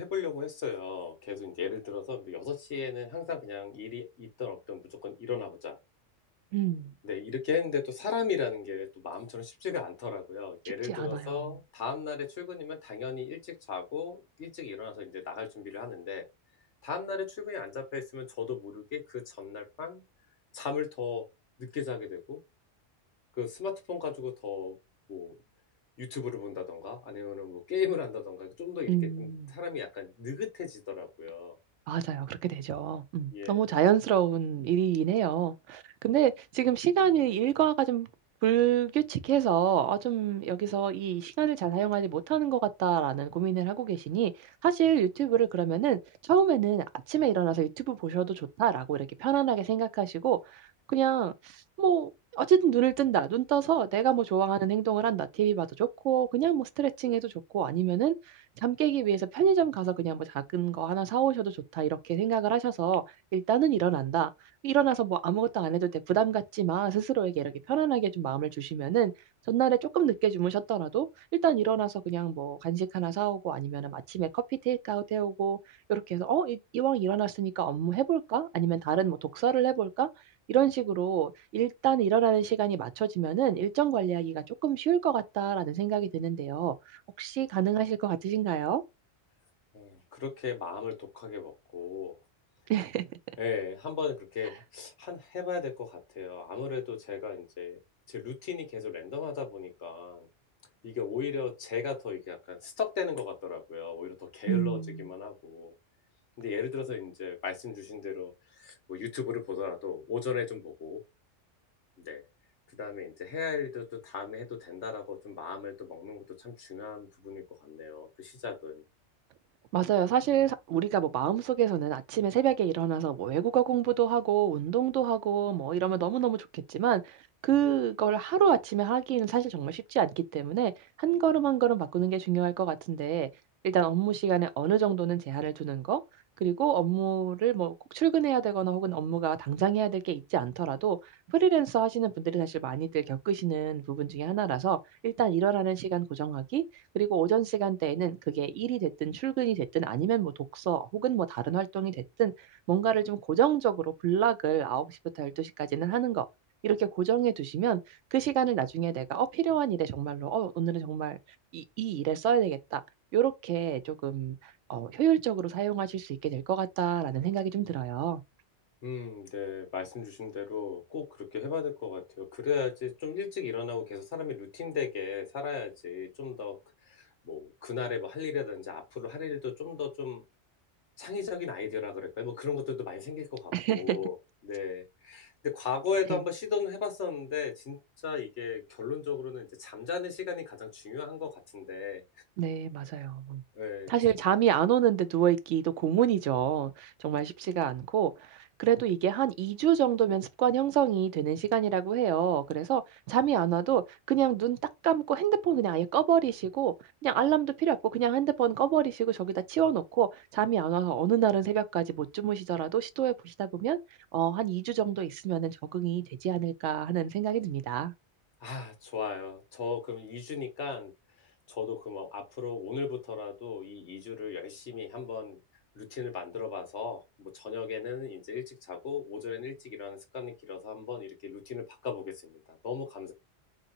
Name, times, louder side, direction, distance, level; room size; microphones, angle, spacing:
voice 1, 0.0-5.8 7.0-16.3 16.8-20.0 20.5-21.2 21.6-22.4 23.4-24.8 25.1-25.3 26.0-31.5 33.3-33.6 89.7-92.2 93.4-97.8 98.1-100.3 100.8-105.7 106.4-111.0 112.0-112.2 112.7-118.8 168.8-176.6 176.9-180.2 181.0-184.1 184.4-187.8 188.0-192.0 193.5-193.9 218.4-220.9 221.5-225.4 225.7-233.1, left 6 dB, 75° left, 1.5 m, -36 dB
voice 2, 6.5-6.9 10.9-11.6 28.9-29.5 31.9-38.1 38.4-44.3 44.6-50.6 50.9-51.3 51.8-58.1 58.6-63.0 63.3-64.3 64.6-69.1 69.5-71.1 71.4-75.6 75.9-80.1 80.5-86.7 87.2-88.8 92.7-93.0 104.5-105.1 119.7-127.2 127.4-130.7 131.0-133.3 133.6-136.0 136.4-141.0 141.3-144.8 145.0-146.6 146.9-152.3 152.7-156.2 156.6-157.8 158.1-161.2 161.5-162.8 163.1-164.4 164.7-168.2 183.5-184.0 186.1-186.2 192.4-193.4 193.9-198.1 198.6-202.8 203.1-204.6 204.8-206.7 207.0-213.8 214.1-217.9, right 10 dB, 80° right, 0.9 m, -27 dB
3.9 x 3.2 x 2.7 m
omnidirectional pair, 1.2 m